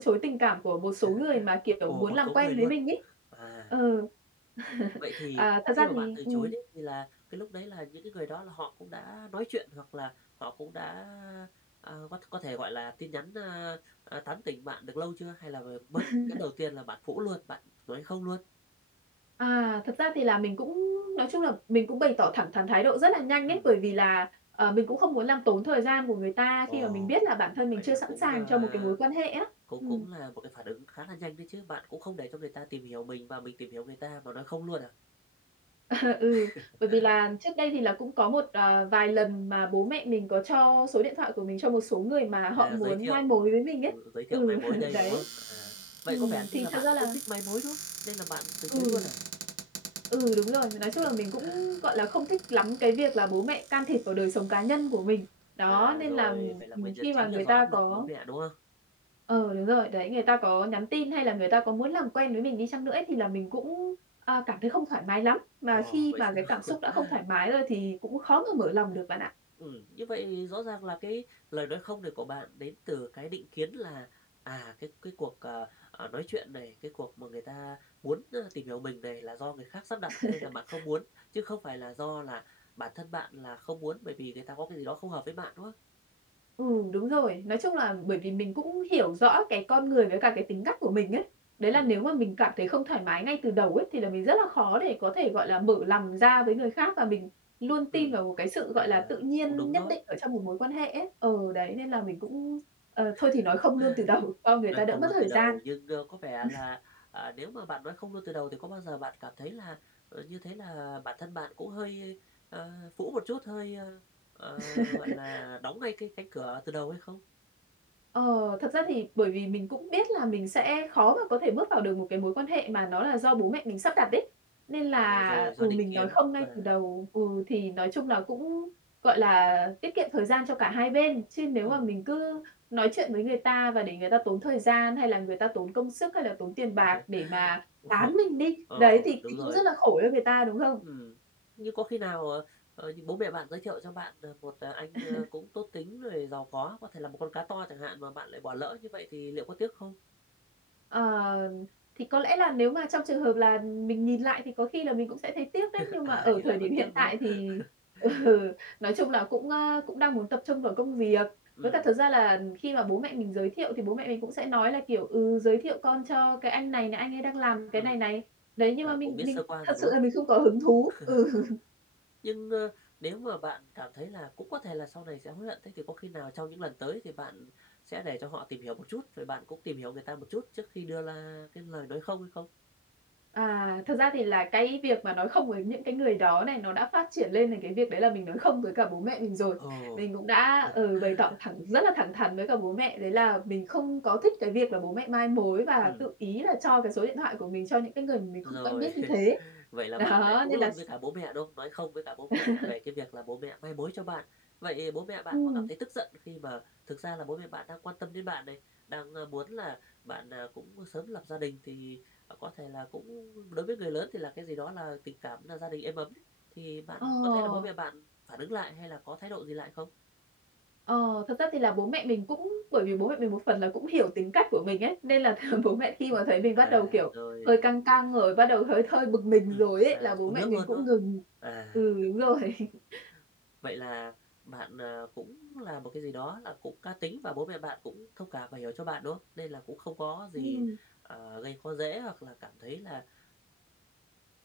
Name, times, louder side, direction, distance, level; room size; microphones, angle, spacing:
voice 1, 0.0-3.0 3.7-4.1 4.6-6.5 16.0-16.4 19.4-24.3 24.6-29.5 29.8-30.1 35.9-36.5 36.8-43.9 44.3-45.2 46.1-47.2 48.7-49.1 50.1-55.3 55.6-58.1 59.3-63.9 64.3-69.3 80.2-80.3 86.6-91.3 91.6-97.3 97.6-102.6 103.0-105.6 106.4-106.6 114.6-115.4 118.1-124.3 124.7-128.7 129.0-132.4 132.7-137.6 137.9-140.8 144.9-145.3 150.9-151.7 152.0-157.6 158.0-161.3 161.6-168.2 168.6-169.4 169.6-171.6 183.3-189.6 190.0-199.4 200.0-200.7 202.3-202.7 205.3-205.7 217.0-217.7 220.9-227.1 227.4-231.2 231.7-233.1 240.4-240.8, right 2 dB, 45° right, 0.9 m, -27 dB
voice 2, 1.0-1.5 1.9-2.7 3.3-3.7 5.0-5.4 5.8-10.1 10.4-11.5 11.9-17.6 17.9-18.4 23.5-23.6 26.7-27.1 27.7-29.0 29.7-34.9 36.3-37.1 42.6-43.5 43.9-45.7 46.0-47.8 48.0-49.1 51.0-51.1 51.4-51.7 55.7-58.6 65.7-67.2 69.6-85.7 91.7-91.9 97.9-98.2 98.8-99.2 99.5-99.9 103.1-103.3 103.8-104.0 104.7-109.8 110.1-112.1 112.5-114.0 114.4-117.2 124.9-126.6 131.6-131.9 136.9-137.5 137.8-138.1 138.7-139.6 140.8-141.1 141.6-149.9 155.8-157.7 157.9-158.3 161.6-161.9 167.7-168.0 168.8-169.9 170.9-171.2 172.2-182.5 189.6-190.1 190.6-191.4 195.8-196.1 198.4-204.2 204.6-206.6 206.9-208.6 208.9-212.0 212.4-216.2 216.6-218.0 218.3-219.9 226.6-227.5 229.5-229.6 229.9-230.9 231.4-231.8 233.1-233.2 233.6-234.1 234.4-243.3, left 1 dB, 15° left, 0.8 m, -39 dB
Cupboard open or close, 44.9-55.3 55.9-56.0 56.3-56.6, right 7 dB, 90° right, 1.0 m, -43 dB
3.4 x 2.6 x 2.3 m
head